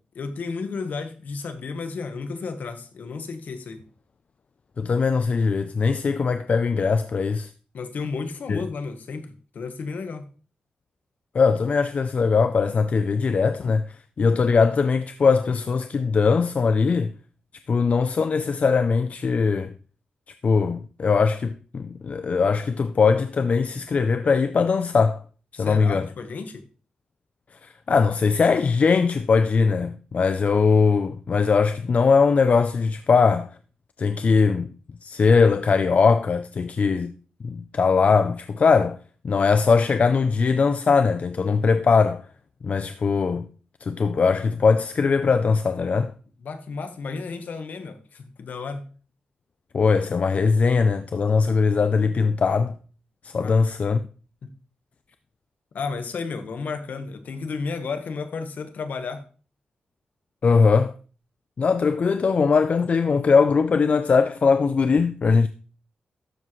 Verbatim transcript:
Eu tenho muita curiosidade de saber, mas já, eu nunca fui atrás. Eu não sei o que é isso aí. Eu também não sei direito. Nem sei como é que pega o ingresso pra isso. Mas tem um monte de famoso lá, meu, sempre. Então deve ser bem legal. É, eu também acho que deve ser legal, aparece na T V direto, né? E eu tô ligado também que, tipo, as pessoas que dançam ali, tipo, não são necessariamente, tipo, eu acho que, eu acho que tu pode também se inscrever pra ir pra dançar, se eu não me Será? engano. Tipo, a gente? Ah, não sei se a gente pode ir, né? Mas eu, mas eu acho que não é um negócio de, tipo, ah, tu tem que ser carioca, tu tem que tá lá, tipo, claro, não é só chegar no dia e dançar, né? Tem todo um preparo. Mas, tipo, tu, tu- eu acho que tu pode se inscrever pra dançar, tá ligado? Bah, que massa. Imagina a gente lá no meio, meu. Que da hora. Pô, essa é uma resenha, né? Toda a nossa gurizada ali pintado, só Bah. dançando. Ah, mas isso aí, meu. Vamos marcando. Eu tenho que dormir agora, que amanhã eu acordo cedo pra trabalhar. Aham. Não, tranquilo então, vamos marcando isso aí, vamos criar o grupo ali no WhatsApp, falar com os guris pra gente.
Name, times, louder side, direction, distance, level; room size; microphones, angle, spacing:
voice 1, 0.1-3.8 7.7-10.3 25.5-26.7 46.4-48.9 53.4-53.6 55.7-59.2, left 4 dB, 75° left, 1.3 m, -33 dB
voice 2, 4.8-7.5 8.5-8.6 11.3-17.1 17.7-19.7 20.4-25.2 25.6-26.1 27.6-33.5 34.0-34.7 35.0-37.2 37.4-39.0 39.2-42.2 42.6-43.5 43.8-46.1 49.7-52.8 53.2-54.0 60.4-60.9 61.6-65.5, left 5 dB, 50° left, 0.5 m, -20 dB
12.0 x 7.4 x 3.1 m
cardioid pair, 90°, 3 cm